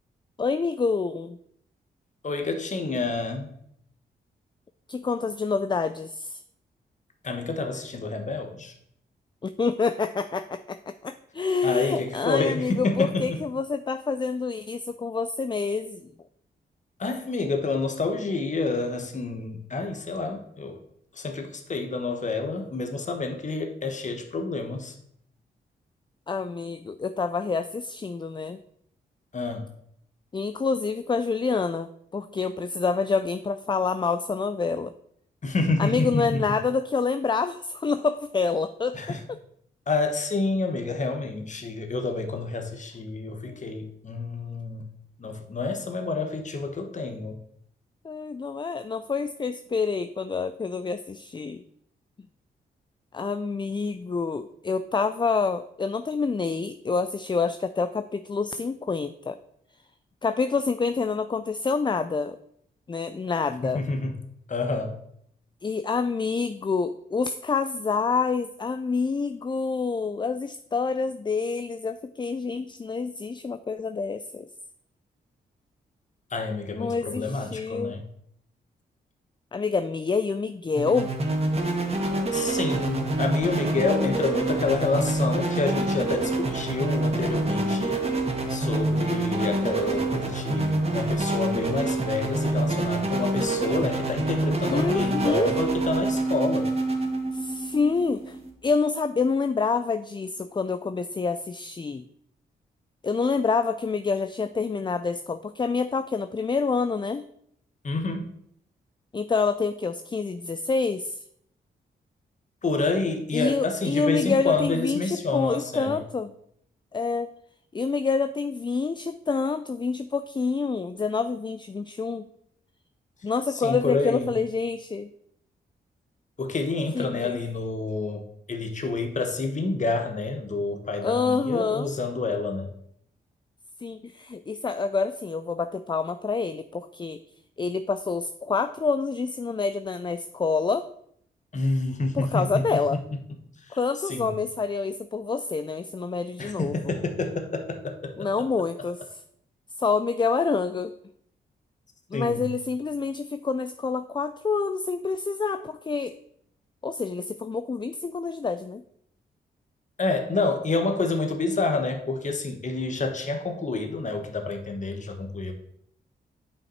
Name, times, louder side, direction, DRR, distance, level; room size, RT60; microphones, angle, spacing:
voice 1, 0.4-1.4 4.9-6.4 9.4-16.1 26.3-28.6 30.3-34.9 35.8-39.0 43.5-43.7 48.0-51.6 53.1-59.4 60.2-62.4 62.9-63.8 65.6-74.5 76.7-77.9 79.5-81.1 94.7-95.5 97.3-98.4 98.6-102.0 103.0-107.2 109.1-111.2 113.3-116.3 116.9-117.3 117.7-122.3 123.2-125.1 126.9-127.4 131.0-131.9 133.8-137.2 137.6-140.8 142.1-143.0 143.7-146.8 148.2-149.0 149.8-150.9 152.1-156.2 156.8-158.8, left 4 dB, 25° left, 12 dB, 0.4 m, -27 dB
voice 2, 2.2-3.6 7.2-8.7 11.6-13.4 17.0-20.8 21.1-24.9 29.3-29.7 35.4-36.4 38.9-39.2 39.9-44.9 45.2-47.4 63.6-64.1 64.5-65.0 76.3-78.0 82.3-88.0 88.5-96.7 107.8-108.3 112.6-116.0 123.5-124.3 126.4-132.7 141.5-142.7 142.9-143.0 143.7-143.8 144.1-144.3 146.4-148.3 152.1-152.5 160.0-165.5, left 3 dB, 40° left, 6 dB, 1.2 m, -28 dB
sound 1, 80.8-98.5, right 2 dB, 30° right, 1.9 m, -26 dB
7.1 x 5.5 x 4.4 m, 0.70 s
supercardioid pair, 50°, 19 cm